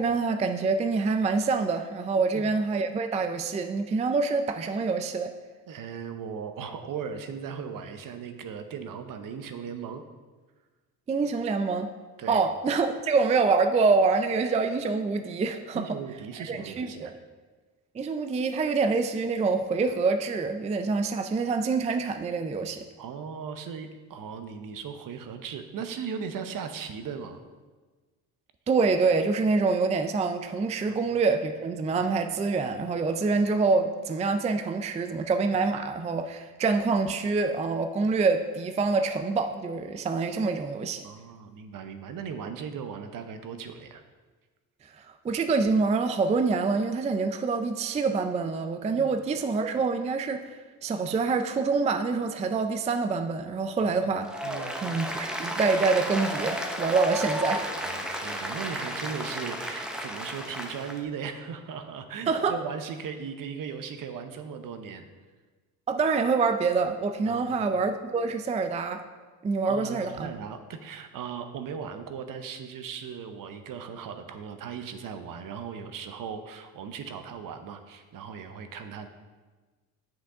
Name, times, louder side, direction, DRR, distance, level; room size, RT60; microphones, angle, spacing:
voice 1, 0.0-5.3 11.1-11.9 12.3-15.8 16.5-17.1 17.9-22.8 28.7-41.1 45.0-54.4 54.8-57.7 62.3-62.5 65.9-69.0 69.4-70.3, right 4 dB, 20° right, 7 dB, 0.4 m, -26 dB
voice 2, 5.7-10.0 12.2-12.5 15.7-17.1 23.0-27.4 30.9-31.0 41.0-44.0 49.0-49.1 53.8-53.9 54.4-54.8 57.8-65.0 67.3-67.7 69.6-79.1, right 6 dB, 55° right, 8 dB, 0.8 m, -38 dB
Applause, 54.2-61.0, equal, ahead, 0.8 m, -33 dB
7.5 x 5.9 x 3.7 m, 1.3 s
cardioid pair, 85°, 38 cm